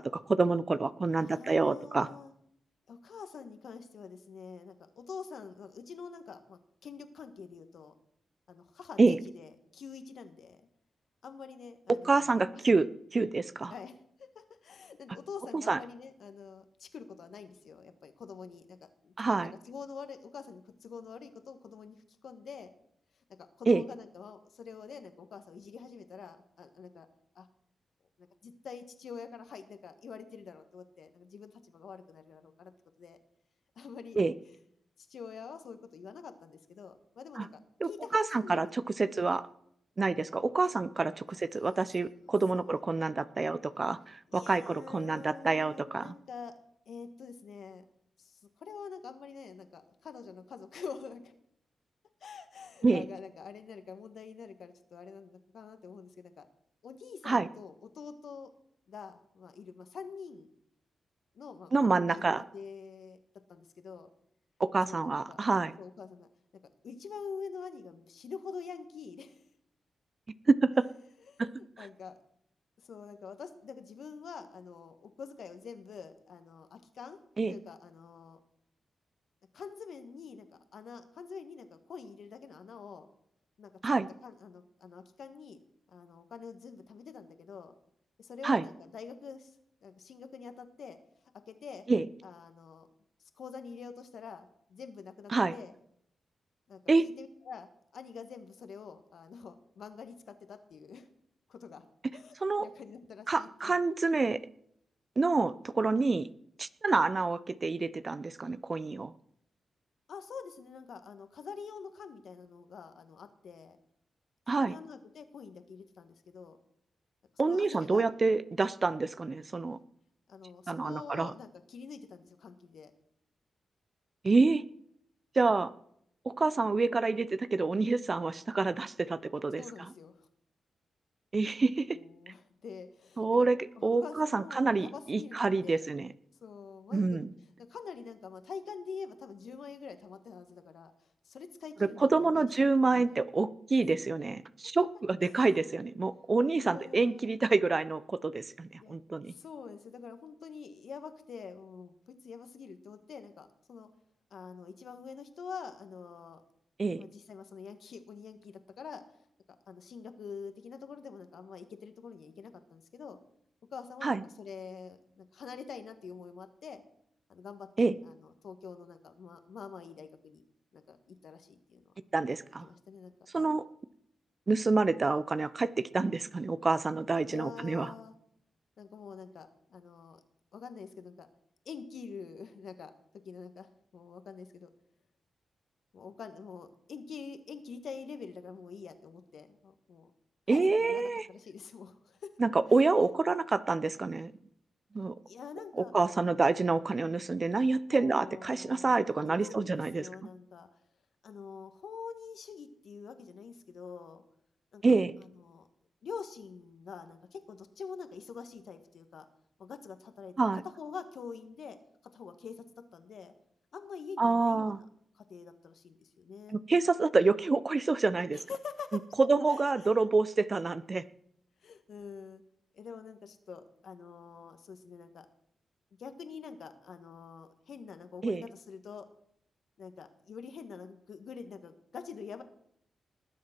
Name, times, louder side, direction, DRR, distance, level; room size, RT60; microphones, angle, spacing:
voice 1, 0.1-2.1 9.0-9.2 11.9-13.7 15.5-15.8 19.2-19.5 23.7-23.8 34.2-34.3 37.4-37.5 37.8-39.5 40.0-46.1 52.8-53.0 57.3-57.5 61.7-62.4 64.6-65.7 70.5-70.9 71.4-71.5 77.4-77.5 83.8-84.1 88.4-88.7 91.9-92.1 95.3-95.5 96.9-97.1 102.4-102.7 103.3-104.4 105.2-106.3 106.6-109.1 114.5-114.7 117.4-119.8 120.7-121.3 124.2-124.6 125.4-125.7 126.3-129.6 131.3-132.0 133.2-133.6 133.8-136.1 136.9-137.3 142.0-149.3 156.8-157.0 164.0-164.2 167.8-167.9 172.1-172.7 173.3-173.7 174.5-177.9 190.5-191.3 192.4-194.3 194.9-195.1 195.8-200.1 204.8-205.2 210.4-210.6 214.2-214.8 216.5-218.4 219.2-221.0 228.2-228.4, right 3 dB, 45° right, 15 dB, 0.7 m, -28 dB
voice 2, 1.2-2.3 2.9-7.9 8.5-9.0 9.3-10.6 11.2-12.7 13.7-22.7 23.4-27.1 27.3-27.5 28.2-32.7 33.0-33.2 33.7-34.2 35.0-38.7 39.0-39.2 41.6-41.8 42.1-42.8 44.3-46.5 46.9-47.8 48.2-51.3 52.2-56.5 56.8-58.5 58.9-60.5 61.3-63.2 63.5-64.1 64.9-65.4 65.8-66.3 66.8-69.4 71.3-72.2 72.8-77.2 77.5-78.4 79.5-80.5 80.7-83.1 83.6-83.7 84.2-85.6 85.9-87.7 88.2-89.5 89.8-91.0 91.5-91.8 92.2-92.9 93.4-95.7 96.7-101.1 101.5-101.8 102.1-103.7 110.1-113.8 114.6-116.6 117.4-118.1 120.3-122.9 129.6-130.3 131.9-133.5 133.7-135.8 136.4-137.2 137.6-142.5 143.0-143.2 143.7-143.9 145.2-145.6 146.5-147.3 148.8-149.0 149.3-153.9 154.3-156.4 157.0-159.0 159.7-163.2 163.7-166.8 167.3-170.4 170.7-171.9 172.6-173.5 177.3-178.1 178.8-180.2 180.5-181.3 181.6-182.9 183.2-184.7 185.9-190.1 190.5-192.3 192.7-192.8 195.3-195.9 197.9-200.7 201.2-204.2 204.7-204.8 205.2-205.7 206.0-209.2 209.6-210.3 210.6-211.8 212.1-212.7 212.9-213.3 213.7-214.8 215.1-216.5 218.3-219.9 221.6-222.4 222.7-225.3 226.0-229.0 229.8-232.4, left 6 dB, 75° left, 8 dB, 1.6 m, -46 dB
20.0 x 7.5 x 6.0 m, 0.71 s
supercardioid pair, 40°, 0 cm